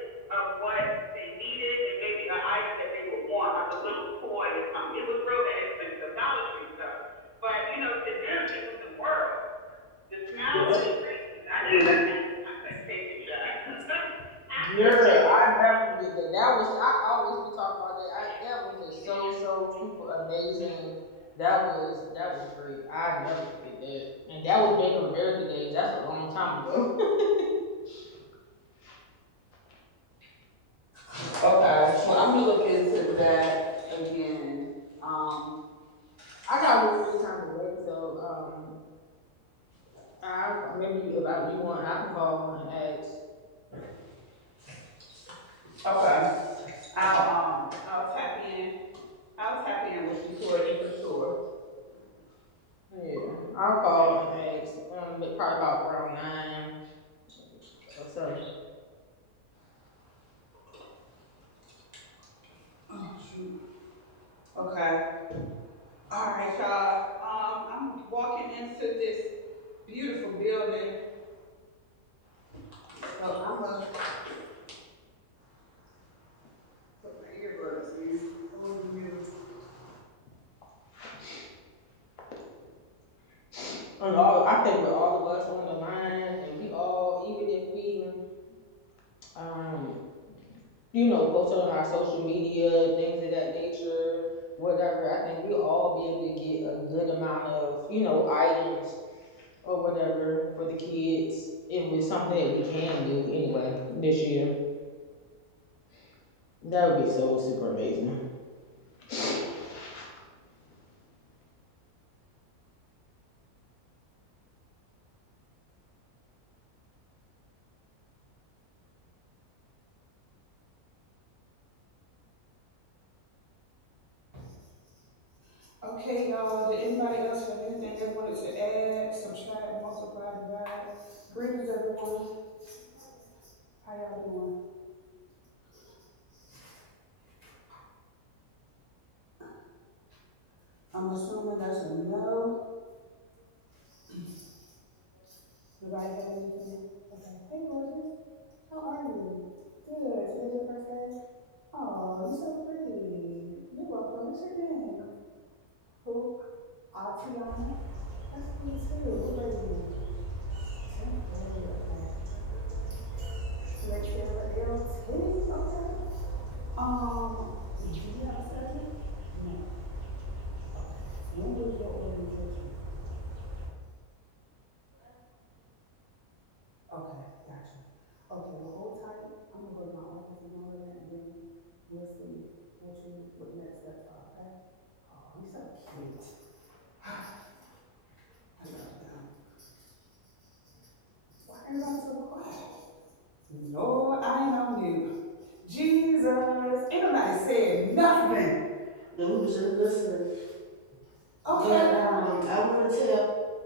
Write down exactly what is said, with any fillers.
of what they needed and maybe an item that they would want, like a little toy or something. It was real inexpensive, Dollar Tree stuff. But, you know, to them, it was the world. The smell was crazy. I did that. I said, take it, Jack. Yeah, I never did that. That was, I always be talking about that. I, that was just so, so super amazing. That was, that was great. I never did that. And that was back in early days. That's a long time ago. Okay, so I'm gonna look into that again. Um, I got a little time to wait, so um, I maybe if I, you want, I can call and ask. Okay, I'll um, I'll tap in. I'll tap in with you for it for sure. Yeah, I'll call and ask. Um, probably about around nine or so. Oh, shoot. Okay. All right, y'all. Um, I'm walking into this beautiful building. So I'm gonna put my earbuds in. Oh, you. And all, I think with all of us on the line, and we all, even if we, um. you know, post on our social media, things of that nature, whatever, I think we'll all be able to get a good amount of, you know, items or whatever for the kids. It was something that we can do anyway this year. That would be so super amazing. Okay, y'all, did anybody else have anything they wanted to add, subtract, multiply, divide? Greetings, everyone. How y'all doing? I'm assuming that's a no. Anybody have anything? Okay. Hey, gorgeous. How are you? Good. Today's your birthday? Oh, you're so pretty. You're welcome. What's your name? Who? Altiana? That's me too. Who are you? Your favorite girl? Titties? Okay. Um, do you have a surgery? No. Okay. When was your orientation? Okay, gotcha. Okay, well, hold tight. I'm gonna go to my office and all of that, and then we'll see what you, what next steps are, okay? Oh, he's so cute. I love them. Why are you so quiet? No, I ain't on you. Jesus, ain't nobody said nothing. No, we was just listening. Okay. And, um, I want to tell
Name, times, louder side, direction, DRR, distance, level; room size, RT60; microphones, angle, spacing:
voice 1, 0.3-0.8 1.1-7.0 7.4-9.3 10.1-11.7 12.1-14.1 14.5-15.2 18.2-18.4 19.2-19.3 31.1-34.7 35.0-35.5 36.2-36.7 43.7-44.0 44.6-44.8 45.1-45.3 45.7-48.7 49.4-51.3 53.2-53.3 57.9-58.0 58.3-58.5 62.9-63.6 64.5-65.0 65.3-65.5 66.0-69.2 69.9-71.0 72.5-72.6 72.9-74.6 77.0-80.0 124.3-124.5 125.8-132.3 132.6-133.1 133.8-134.5 136.5-136.8 137.4-137.8 139.4-139.5 140.9-142.6 144.1-144.5 145.8-146.7 147.2-148.0 148.7-149.4 149.9-151.1 151.7-155.0 156.0-156.2 156.9-157.7 158.3-159.9 161.0-162.9 163.1-167.5 167.8-168.8 169.3-169.7 170.7-172.7 175.0-175.1 176.9-177.8 178.3-179.3 179.5-181.3 181.9-182.4 182.8-184.5 185.1-186.3 187.0-187.5 188.6-189.2 189.6-189.7 191.5-192.8 193.5-195.1 195.6-198.6 201.4-202.0 202.3-202.5 202.8-203.1, equal, 30° right, -9 dB, 1.1 m, -31 dB
voice 2, 11.6-11.9 14.6-20.9 21.4-27.5 27.9-28.1 28.8-29.0 36.5-38.7 40.2-43.0 52.9-56.7 58.0-58.4 80.9-81.5 83.5-88.1 89.3-89.9 90.9-94.2 94.6-98.9 99.6-104.5 106.6-108.2 109.1-110.1, left 2 dB, 70° left, -2 dB, 1.0 m, -27 dB
sound 1, 157.4-173.7, right 1 dB, 80° right, 1.2 m, -36 dB
voice 3, 199.2-200.2 201.6-203.2, right 2 dB, 50° right, -8 dB, 0.9 m, -26 dB
3.2 x 2.3 x 3.8 m, 1.5 s
omnidirectional pair, 1.6 m